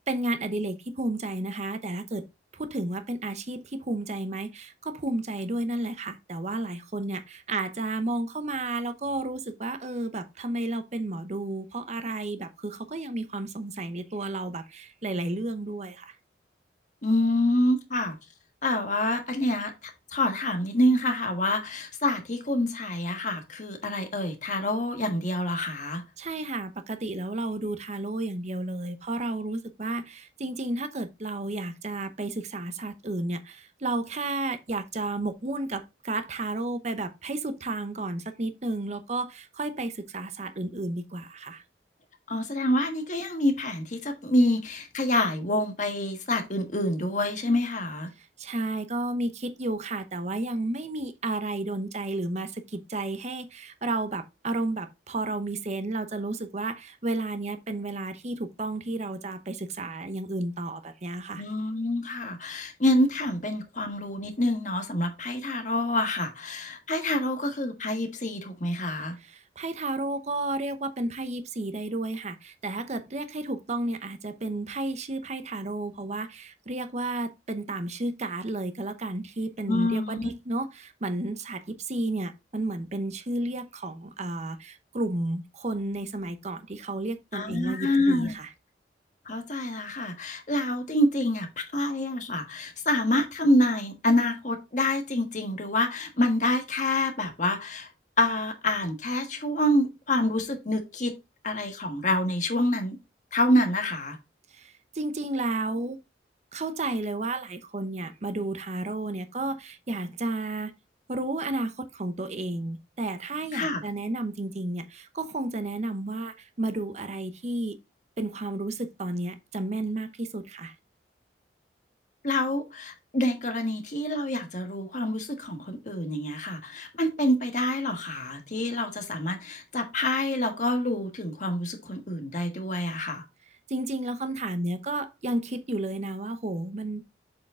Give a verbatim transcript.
เป็นงานอดิเรกที่ภูมิใจนะคะ แต่ถ้าเกิดพูดถึงว่าเป็นอาชีพที่ภูมิใจไหม ก็ภูมิใจด้วยนั่นแหละค่ะ แต่ว่าหลายคนเนี่ยอาจจะมองเข้ามาแล้วก็รู้สึกว่า เออ แบบทำไมเราเป็นหมอดู เพราะอะไร? แบบคือเขาก็ยังมีความสงสัยในตัวเราแบบหลาย ๆ เรื่องด้วยค่ะ อืม ค่ะ แต่ว่าอันเนี้ย ถ ขอถามนิดหนึ่งค่ะค่ะว่า ศาสตร์ที่คุณใช้อะค่ะ คืออะไรเอ่ย ทาโรต์อย่างเดียวเหรอคะ? ใช่ค่ะ ปกติแล้วเราดูทาโรต์อย่างเดียวเลย เพราะเรารู้สึกว่า จริง ๆ ถ้าเกิดเราอยากจะไปศึกษาศาสตร์อื่นเนี่ย เราแค่อยากจะหมกมุ่นกับการ์ดทาโรต์ไปแบบให้สุดทางก่อนสักนิดหนึ่ง แล้วก็ค่อยไปศึกษาศาสตร์อื่น ๆ ดีกว่าค่ะ อ๋อ แสดงว่าอันนี้ก็ยังมีแผนที่จะมีขยายวงไปศาสตร์อื่น ๆ ด้วยใช่ไหมคะ? ใช่ ก็มีคิดอยู่ค่ะ แต่ว่ายังไม่มีอะไรดลใจ หรือมาสะกิดใจให้เราแบบ อารมณ์แบบพอเรามีเซนส์ เราจะรู้สึกว่า เวลาเนี้ยเป็นเวลาที่ถูกต้องที่เราจะไปศึกษาอย่างอื่นต่อ แบบเนี้ยค่อืะ ม ค่ะ งั้นถามเป็นความรู้นิดหนึ่งเนาะ สำหรับไพ่ทาโรต์อะค่ะ ไพ่ทาโรต์ก็คือไพ่ยิปซีถูกไหมคะ? ไพ่ทาโรต์ก็เรียกว่าเป็นไพ่ยิปซีได้ด้วยค่ะ แต่ถ้าเกิดเรียกให้ถูกต้องเนี่ย อาจจะเป็นไพ่ ชื่อไพ่ทาโรต์ เพราะว่าเรียกว่าเป็นตามชื่อการ์ดเลยก็แล้วกัน ที่เป็น อืเรียกว่า Deck ม เนาะ เหมือนศาสตร์ยิปซีเนี่ย มันเหมือนเป็นชื่อเรียกของ อ่า กลุ่มคนในสมัยก่อนที่เขาเรียกตอนเองว่า ยิปซีอา ค่ะ เข้าใจแล้วค่ะ แล้วจริง ๆ อะ ไพ่อะค่ะ สามารถทำนายอนาคตได้จริง ๆ หรือว่ามันได้แค่แบบว่า อ่า อ่านแค่ช่วงความรู้สึกนึกคิดอะไรของเราในช่วงนั้นเท่านั้นน่ะคะ? จริง ๆ แล้ว เข้าใจเลยว่าหลายคนเนี่ยมาดูทาโรต์เนี่ย ก็อยากจะรู้อนาคตของตัวเอง แต่ถ้าอคยา่กจะะ แนะนำจริง ๆ เนี่ย ก็คงจะแนะนำว่า มาดูอะไรที่เป็นความรู้สึกตอนเนี้ยจะแม่นมากที่สุดค่ะ แล้วในกรณีที่เราอยากจะรู้ความรู้สึกของคนอื่น อย่างเงี้ยค่ะ มันเป็นไปได้เหรอคะ ที่เราจะสามารถจับไพ่แล้วก็รู้ถึงความรู้สึกคนอื่นได้ด้วยอะค่ะ? จริง ๆ แล้วคำถามเนี้ย ก็ยังคิดอยู่เลยนะว่า โอ้โฮ มัน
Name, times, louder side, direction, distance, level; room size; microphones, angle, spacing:
voice 1, 0.1-2.3 2.5-16.1 26.2-41.6 48.4-61.4 69.2-88.5 104.5-106.0 106.5-110.7 111.1-117.8 118.2-120.7 133.7-137.0, right 2 dB, 40° right, 0.8 m, -32 dB
voice 2, 17.0-18.2 18.6-26.0 42.3-48.1 61.4-69.2 79.7-80.3 87.3-88.3 89.2-97.9 98.2-101.2 101.4-103.0 103.3-104.2 113.5-113.8 122.2-133.2, left 1 dB, 45° left, 1.4 m, -27 dB
7.4 x 4.8 x 3.6 m
head